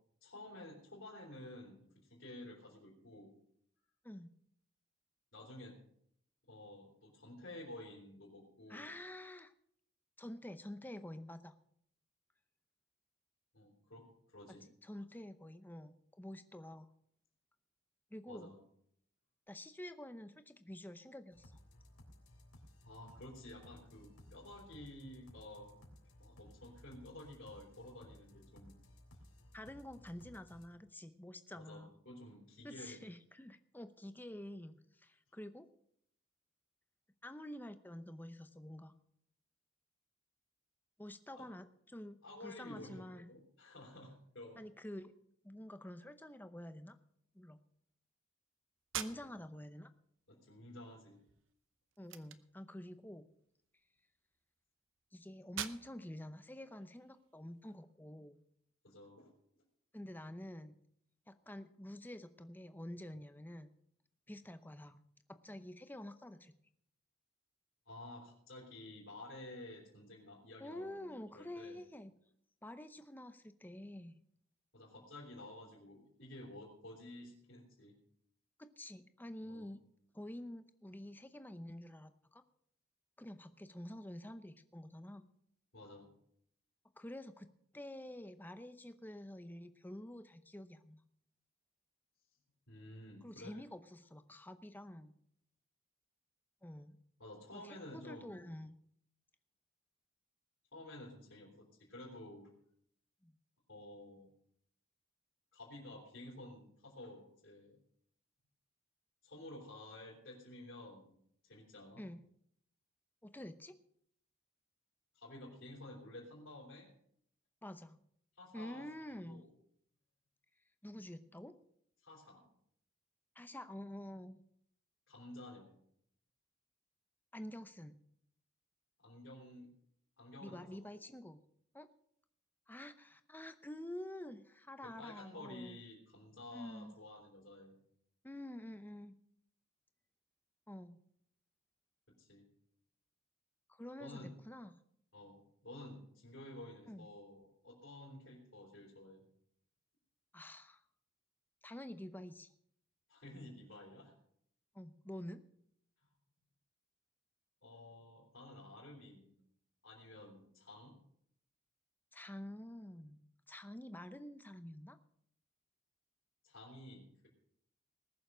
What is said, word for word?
처음에, 초반에는 그 두 개를 가지고 있고, 응. 나중에, 어, 또 전태의 거인도 먹고, 아, 전태, 전태의 거인, 맞아. 어, 그러, 맞지? 그러지. 전태의 거인, 어. 그거 멋있더라. 그리고, 맞아. 나 시주의 거인은 솔직히 비주얼 충격이었어. 아, 그렇지. 약간 그 뼈다귀가, 아, 엄청 큰 뼈다귀가 걸어다니는 게 좀, 다른 건 간지나잖아, 그치? 멋있잖아. 맞아. 그건 좀 그치? 기괴해. 근데, 어, 기계에. 그리고, 땀 흘림 할 때 완전 멋있었어, 뭔가. 멋있다고 하면 아, 좀 땀올림이 불쌍하지만, 멋있다고? 아니, 그, 그, 뭔가 그런 설정이라고 해야 되나? 몰라. 웅장하다고 해야 되나? 맞지, 웅장하지. 응, 응. 난 그리고, 이게 엄청 길잖아. 세계관 생각보다 엄청 컸고. 맞아. 근데 나는 약간 루즈해졌던 게 언제였냐면은 비슷할 거야, 다. 갑자기 세계관 확장됐을 때. 아, 갑자기 말의 전쟁 나, 이야기 나오, 오, 나올 때, 그래. 말해지고 나왔을 때. 맞아, 갑자기 나와가지고, 이게 뭐, 뭐지 싶긴 했지. 그치? 아니, 어, 거인 우리 세계만 있는 줄 알았다가 그냥 밖에 정상적인 사람들이 있었던 거잖아. 맞아. 아, 그래서 그때 말해지고에서 일이 별로 잘 기억이 안 나. 음, 그리고 재미가 그래? 없었어. 막 갑이랑, 어, 맞아, 막 처음에는 캐릭터들도, 좀, 음, 처음에는 좀 재미없었지. 그래도, 어, 가비가 비행선 타서 이제 섬으로 갈 때쯤이면 재밌지 않아? 응. 어떻게 됐지? 가비가 비행선에 몰래 탄 다음에 맞아. 사샤 음, 죽이고, 누구 죽였다고? 사샤, 사샤, 어, 어, 감자녀, 안경 쓴, 안경, 안경은 안 리바, 리바의 썼고, 친구. 어? 아, 아, 그, 그 알아, 알아, 빨간 어. 머리 감자 음, 좋아하는 여자애. 음, 음, 음, 어. 그치. 그러면서 너는, 됐구나. 어, 너는 진격의 거인에서 응. 어떤 캐릭터 제일 좋아해? 아, 당연히 리바이지. 당연히 리바이야? 어, 너는? 어, 나는 아르민 아니면 장? 장, 장이 마른 사람이었나? 장이 그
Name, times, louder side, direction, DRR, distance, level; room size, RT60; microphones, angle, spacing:
voice 1, 0.2-3.3 5.3-5.8 6.5-8.9 13.5-14.7 18.3-18.6 22.8-25.8 26.2-28.8 31.5-33.0 41.3-41.5 42.2-44.6 49.1-49.3 50.3-51.2 58.8-59.3 67.9-71.8 74.7-78.0 79.5-79.7 85.7-86.1 92.7-93.6 97.2-98.4 100.7-102.5 103.7-104.3 105.5-107.8 109.2-111.1 111.4-112.0 115.1-116.9 118.4-118.9 119.2-119.5 122.0-122.5 125.1-125.7 129.0-129.7 130.2-130.7 130.9-131.1 134.8-137.8 142.1-142.5 144.0-144.3 145.1-149.2 153.1-154.1 157.6-159.3 159.8-161.0 166.4-167.3, left 1 dB, 60° left, -6 dB, 4.2 m, -52 dB
voice 2, 8.7-9.5 10.2-11.5 14.6-16.9 18.1-18.5 19.5-21.5 29.5-31.9 32.6-35.7 37.2-38.9 41.0-43.3 44.6-45.1 45.4-47.0 47.3-47.6 48.9-49.9 52.0-53.3 55.1-58.4 59.9-60.8 61.3-63.7 64.3-65.0 65.3-66.6 70.6-72.1 72.6-74.2 78.6-79.8 80.1-82.4 83.2-85.3 87.0-87.5 87.7-91.0 93.2-95.1 96.6-97.0 97.5-98.8 103.2-103.3 112.0-112.2 113.2-113.8 117.6-118.0 118.5-119.5 120.8-121.5 123.4-124.4 127.3-127.9 130.4-131.4 131.7-131.9 132.7-135.8 136.5-136.9 138.2-139.1 140.7-141.0 143.7-144.8 146.9-147.1 150.3-150.8 151.6-152.5 154.7-155.4 162.1-163.2 163.5-165.0, left 1 dB, 10° left, 10 dB, 0.7 m, -49 dB
sound 1, 21.3-30.7, left 1 dB, 90° left, 3.6 m, -59 dB
sound 2, 48.8-57.8, right 9 dB, 60° right, 0.8 m, -50 dB
19.5 x 7.0 x 6.3 m, 0.68 s
head